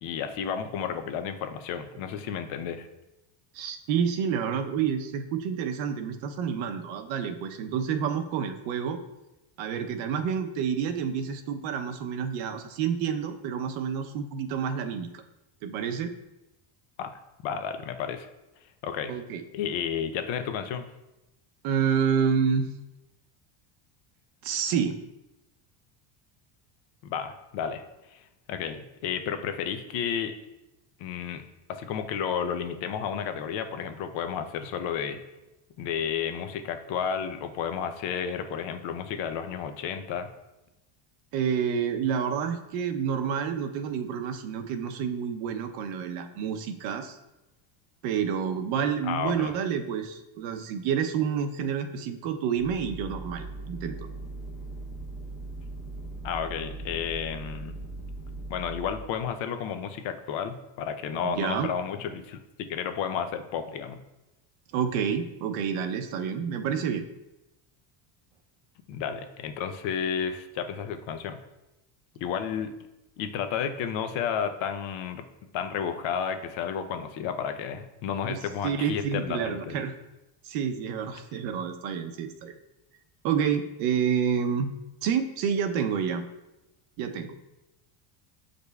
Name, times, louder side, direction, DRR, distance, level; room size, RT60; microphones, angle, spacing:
voice 1, 0.0-2.9 17.0-18.3 18.8-19.1 19.5-20.9 27.0-27.8 28.1-28.2 28.5-30.3 31.0-31.4 31.7-35.2 35.8-40.3 49.0-49.5 56.2-57.8 58.5-64.0 68.9-71.4 72.2-72.7 73.2-75.2 75.5-79.8, left 7 dB, 60° left, 8 dB, 0.7 m, -32 dB
voice 2, 3.5-9.0 9.6-15.2 15.6-16.1 19.1-19.4 21.6-22.7 24.4-25.0 41.3-47.2 48.0-54.0 61.1-61.7 64.7-67.1 78.3-78.4 78.6-79.9 80.4-82.5 83.2-84.7 85.0-86.2 87.0-87.4, right 7 dB, 70° right, 7 dB, 0.8 m, -29 dB
sound 1, 52.6-59.1, right 2 dB, 45° left, 1.2 m, -39 dB
8.2 x 5.0 x 2.3 m, 0.97 s
cardioid pair, 155°, 50 cm